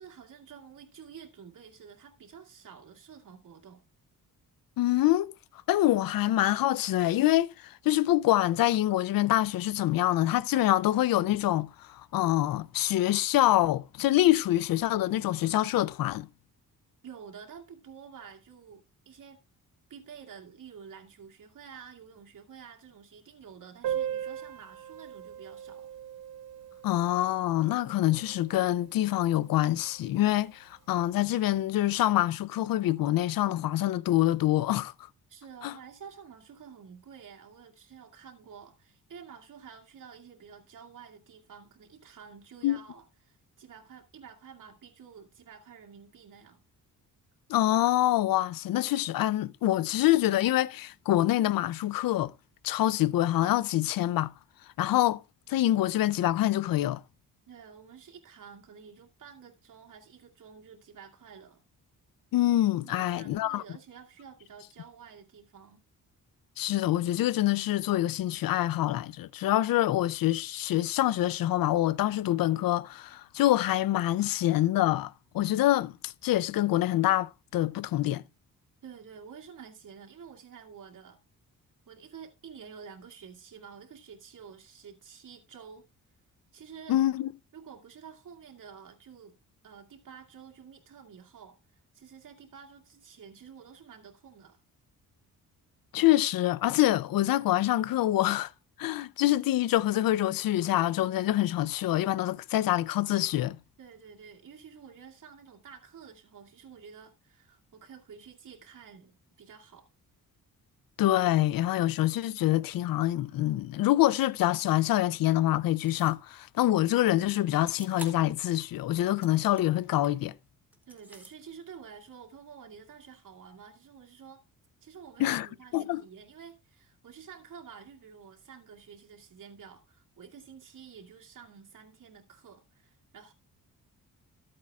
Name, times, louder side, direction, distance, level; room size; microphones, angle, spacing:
voice 1, 0.0-3.8 17.0-19.4 19.9-25.9 35.3-46.6 57.5-61.6 62.8-65.8 78.8-81.2 81.9-85.9 86.5-87.0 87.5-89.3 89.6-91.6 91.9-94.6 103.8-109.1 109.4-109.9 120.9-124.4 124.8-133.3, right 7 dB, 60° right, 2.3 m, -50 dB
voice 2, 4.8-5.3 5.7-16.3 26.8-34.9 35.6-35.7 42.6-42.8 47.5-52.3 52.6-54.3 54.8-55.2 55.5-57.0 62.3-63.6 66.6-78.2 86.9-87.3 95.9-98.5 98.8-103.6 111.0-120.3 125.2-125.5 125.7-126.0, left 14 dB, 70° left, 0.5 m, -26 dB
Piano, 23.8-29.2 29.5-29.6 29.8-29.9 30.3-30.4 31.1-31.3, right 10 dB, 90° right, 1.4 m, -39 dB
sound 1, 115.8-116.2 117.5-118.3 118.8-120.3 120.7-121.4, right 1 dB, 5° right, 2.3 m, -49 dB
14.0 x 8.5 x 2.3 m
cardioid pair, 95°, 36 cm